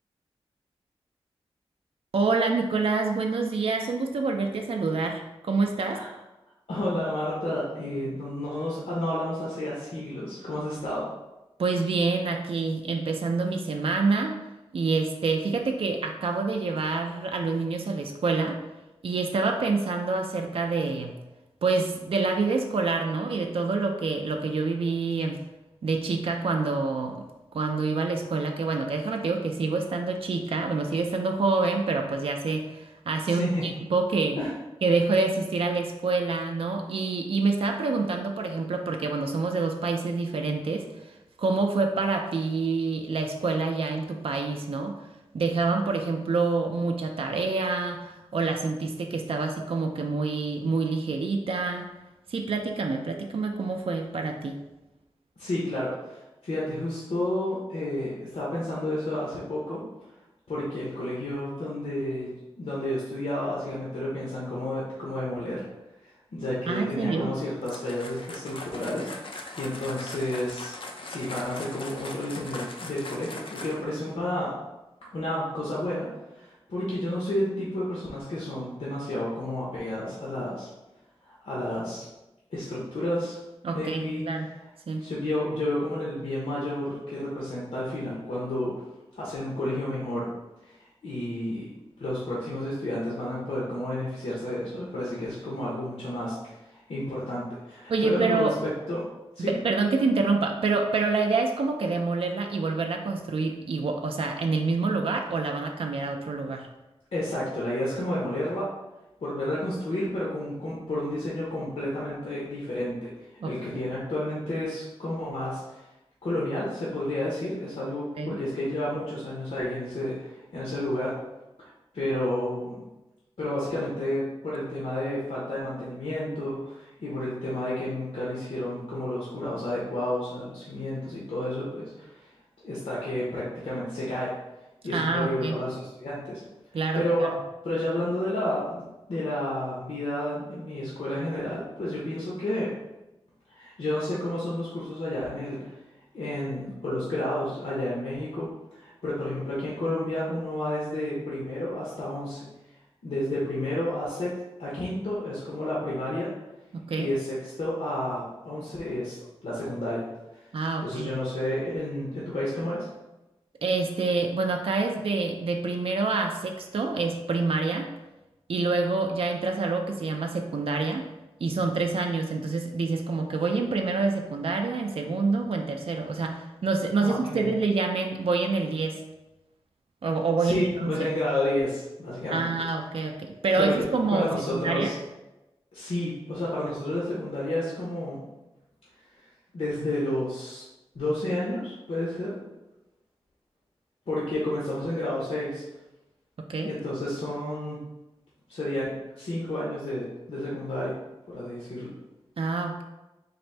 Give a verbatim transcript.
Hola Nicolás, buenos días, un gusto volverte a saludar. ¿Cómo estás? Hola Marta, eh, no, no nos, no hablamos hace siglos. ¿Cómo has estado? Pues bien, aquí empezando mi semana y este, fíjate que acabo de llevar a los niños a la escuela y estaba pensando acerca de, pues, de la vida escolar, ¿no? Y de todo lo que, lo que yo viví de chica cuando, cuando iba a la escuela, que bueno, que déjame te digo que sigo estando chica, bueno, sigo estando joven, pero pues ya hace, hace un Sí. tiempo que, que dejo de asistir a la escuela, ¿no? Y, y me estaba preguntando, por ejemplo, porque bueno, somos de dos países diferentes. ¿Cómo fue para ti la escuela ya en tu país, no? ¿Dejaban, por ejemplo, mucha tarea o la sentiste que estaba así como que muy, muy ligerita? Sí, platícame, platícame cómo fue para ti. Sí, claro. Fíjate, justo eh, estaba pensando eso hace poco, porque el colegio donde, donde yo estudiaba básicamente lo piensan como, de- como demoler, ya Ah, que ¿en tenía como serio? ciertas fallas es- estructurales. Y entonces, sí, van a hacer como otro diseño del colegio, que me parece una, una cosa buena, porque yo no soy el tipo de personas que son demasiado como apegadas a las a las estructuras. Ok, Mainly, claro, sí. yo veo, yo veo como en el bien mayor que representa al final cuando hacen un colegio mejor y los próximos estudiantes van a poder como beneficiarse de eso. Me parece que es como algo mucho más importante. Oye, Pero con pero, respecto, sí, pe- perdón que te interrumpa, pero, pero la idea es como que demolerla y volverla a construir igual, o sea, en el mismo lugar o la van a cambiar a otro lugar. exacto, la idea es como demolerla, volverla a construir, pero con, un- con- por un diseño completamente diferente. El Ok, que tiene actualmente es como más colonial, se podría decir, es algo, porque es ok. que lleva muchos años ahí en ese, en ese lugar, pero, pero básicamente por el tema de falta de mantenimiento y por el tema de que nunca le hicieron como los curados adecuados a los cimientos y todo eso, pues está que prácticamente se cae y es un Ah, ok, peligro para los estudiantes. claro, Pero, claro. pero ya hablando de la, de la vida en mi escuela en general, pues yo pienso que yo no sé cómo son los cursos allá en el, en, o los grados allá en México, pero por ejemplo aquí en Colombia uno va desde primero hasta once. Desde primero a, sex- a quinto es como la primaria Ok. y de sexto a once es la secundaria. Ah, ok. Entonces yo no sé, ¿en, en tu país cómo es? Este, bueno, acá es de, de primero a sexto, es primaria, y luego ya entras a algo que se llama secundaria, y son tres años. Entonces dices como que voy en primero de secundaria, en segundo o en tercero. O sea, no sé, no sé Ah, si ok. ustedes le llamen voy en el diez o, o voy en Sí, el voy en once. grado diez básicamente. Ah, ok, ok. Pero Solo eso es que para como nosotros, secundaria. sí, o sea, para nosotros la secundaria es como desde los doce años, puede ser, porque comenzamos en grado seis, Ok. entonces son, serían cinco años de, de secundaria, por así decirlo. Ah, ok.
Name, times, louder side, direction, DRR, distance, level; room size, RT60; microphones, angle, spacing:
voice 1, 2.1-6.0 11.6-14.3 14.7-18.6 19.0-21.1 21.6-25.4 25.8-27.2 27.5-34.4 34.8-45.0 45.3-51.9 52.3-54.6 66.7-67.3 83.6-84.5 84.9-85.1 97.9-98.6 99.4-106.7 113.4-113.8 118.2-118.4 134.9-135.6 136.7-137.0 156.7-157.1 160.5-161.1 163.6-167.9 168.5-171.1 171.4-179.0 180.0-181.0 182.3-184.9 196.5-196.7 202.4-202.8, right 3 dB, 60° right, 3 dB, 0.4 m, -27 dB
voice 2, 6.7-11.1 33.3-33.8 34.4-34.5 55.4-59.8 60.5-62.3 62.6-65.6 66.0-70.7 71.1-74.5 75.1-76.1 76.3-80.7 81.2-82.1 82.5-83.4 83.7-84.3 85.0-88.7 89.2-90.3 90.6-91.7 92.0-99.1 99.3-99.5 107.1-108.7 109.2-115.8 116.2-121.2 121.9-122.8 123.4-132.3 132.6-134.4 134.8-136.4 136.9-137.4 137.6-142.7 143.5-145.7 146.1-152.4 153.0-156.3 157.0-160.1 160.4-160.5 160.8-162.9 177.0-177.5 180.4-182.5 183.5-183.8 184.1-184.9 185.7-188.2 189.2-189.3 189.5-190.6 190.9-192.4 194.1-195.6 196.6-197.8 198.5-201.0 201.3-201.9, left 1 dB, 85° left, -6 dB, 0.8 m, -31 dB
sound 1, 67.6-74.0, left 2 dB, 55° left, 0.5 m, -40 dB
4.0 x 2.6 x 3.3 m, 1.0 s
wide cardioid pair, 100°, 11 cm